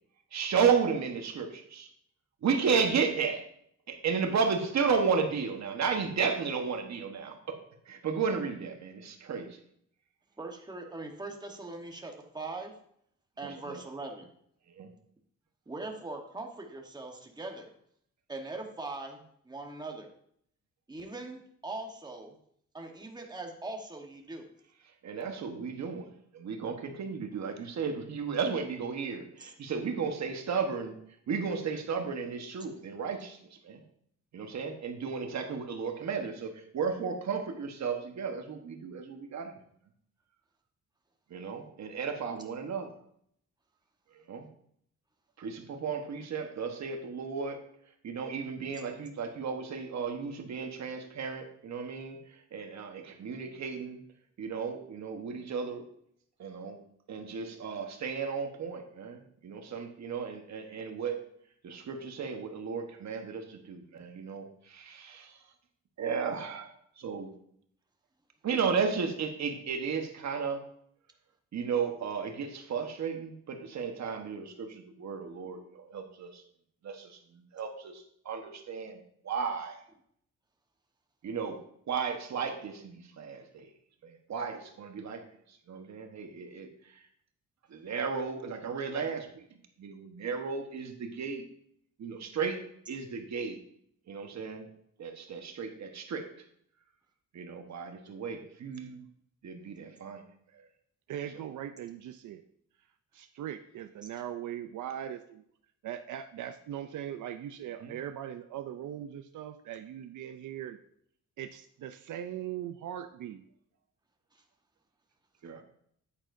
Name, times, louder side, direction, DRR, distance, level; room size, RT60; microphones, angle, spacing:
voice 1, 0.3-1.9 2.4-3.4 3.9-7.6 7.9-9.5 13.4-13.8 14.8-14.9 25.0-26.1 26.3-30.9 31.3-33.4 33.6-33.8 34.3-39.5 41.3-42.9 44.3-44.5 45.4-47.6 48.0-52.2 52.5-54.0 54.4-55.8 56.4-56.8 57.1-61.2 61.6-65.4 66.0-66.7 67.0-67.3 68.4-70.6 71.5-76.4 76.8-79.0 79.2-79.8 81.2-81.6 81.9-83.7 84.0-85.2 85.7-86.7 87.7-89.4 89.8-91.4 92.0-92.6 92.9-93.6 94.1-94.7 95.0-96.3 97.3-99.0 99.4-100.2 107.8-107.9 115.4-115.6, right 6 dB, 65° right, 5 dB, 1.2 m, -33 dB
voice 2, 10.4-12.7 13.4-14.3 15.7-17.7 18.3-20.1 20.9-22.4 22.7-24.4 29.4-29.5, right 2 dB, 15° right, 2 dB, 1.1 m, -41 dB
voice 3, 101.1-102.4 103.1-105.4 105.8-110.8 111.4-113.5, right 10 dB, 80° right, 9 dB, 0.5 m, -40 dB
8.9 x 8.8 x 2.6 m, 0.67 s
cardioid pair, 120°, 30 cm